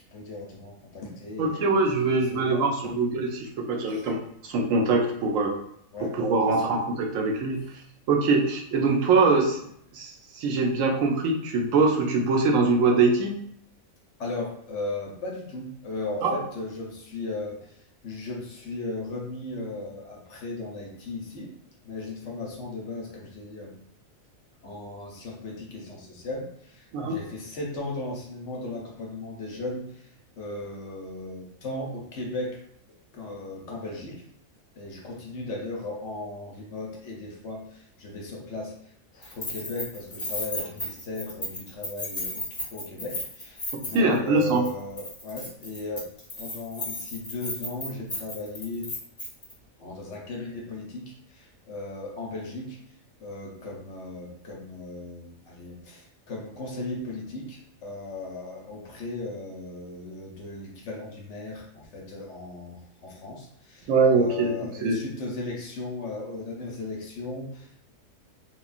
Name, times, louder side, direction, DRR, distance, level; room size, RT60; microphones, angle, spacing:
voice 1, 0.1-2.9 3.9-4.1 5.9-6.2 6.5-6.8 14.2-21.5 21.8-23.7 24.6-32.6 33.1-34.2 34.7-42.5 42.7-46.1 46.4-48.9 49.8-52.8 53.2-67.9, left 2 dB, 65° left, -2 dB, 0.9 m, -37 dB
voice 2, 1.4-4.2 4.4-5.5 6.2-7.6 8.1-9.6 9.9-13.3 16.2-16.3 26.9-27.2 43.9-44.6 63.9-64.5 64.8-65.0, right 3 dB, 75° right, 0 dB, 0.9 m, -23 dB
Keys jangling, 39.2-44.2 44.4-44.7 45.0-49.5, left 2 dB, 30° left, 1.0 m, -34 dB
3.0 x 2.2 x 2.4 m, 0.70 s
omnidirectional pair, 1.5 m